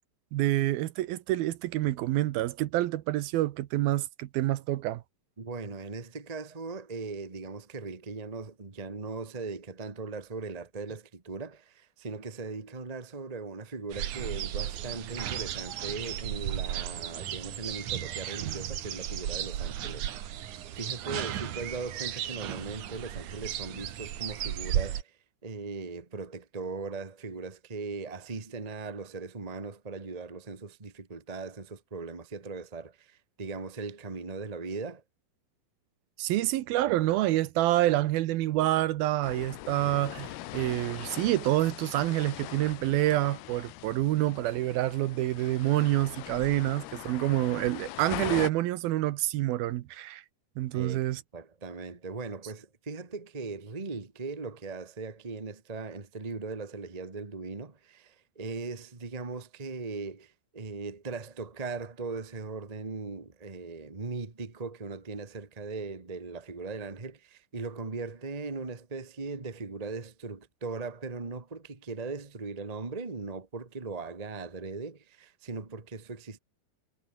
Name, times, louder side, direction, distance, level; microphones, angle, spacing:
voice 1, 0.3-5.0 36.2-50.2 50.6-51.2, right 15 dB, 75° right, 2.7 m, -27 dB
voice 2, 5.4-35.0 50.7-76.4, right 4 dB, 30° right, 0.6 m, -39 dB
sound 1, 13.9-25.0, right 11 dB, 60° right, 2.7 m, -35 dB
sound 2, 39.2-48.5, left 16 dB, 90° left, 3.1 m, -41 dB
omnidirectional pair, 4.5 m